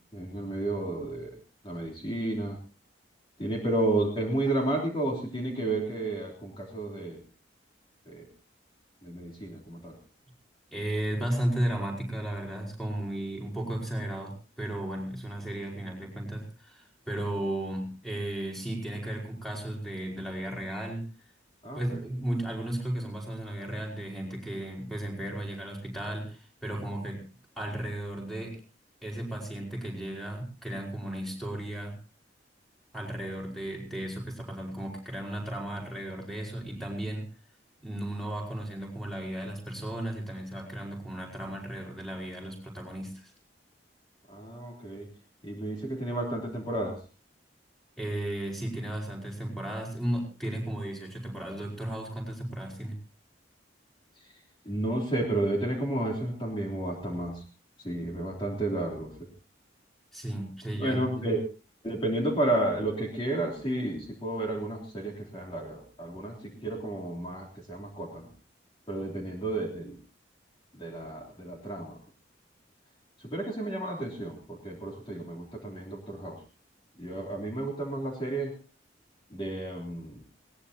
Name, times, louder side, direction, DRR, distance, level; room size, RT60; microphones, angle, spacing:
voice 1, 0.1-1.3 1.6-2.6 3.4-7.2 8.1-8.3 9.0-10.0 21.6-22.0 44.3-45.1 45.4-47.0 54.7-57.4 57.8-59.1 60.8-61.4 61.8-68.3 68.9-70.0 70.7-72.0 73.2-76.4 77.0-78.5 79.3-80.2, right 2 dB, 30° left, -2 dB, 3.5 m, -31 dB
voice 2, 10.7-21.1 21.7-27.3 27.6-28.6 29.0-32.0 32.9-37.3 37.8-43.3 48.0-53.0 60.1-61.3, right 1 dB, ahead, -1 dB, 5.1 m, -34 dB
21.5 x 19.0 x 2.9 m, 0.34 s
head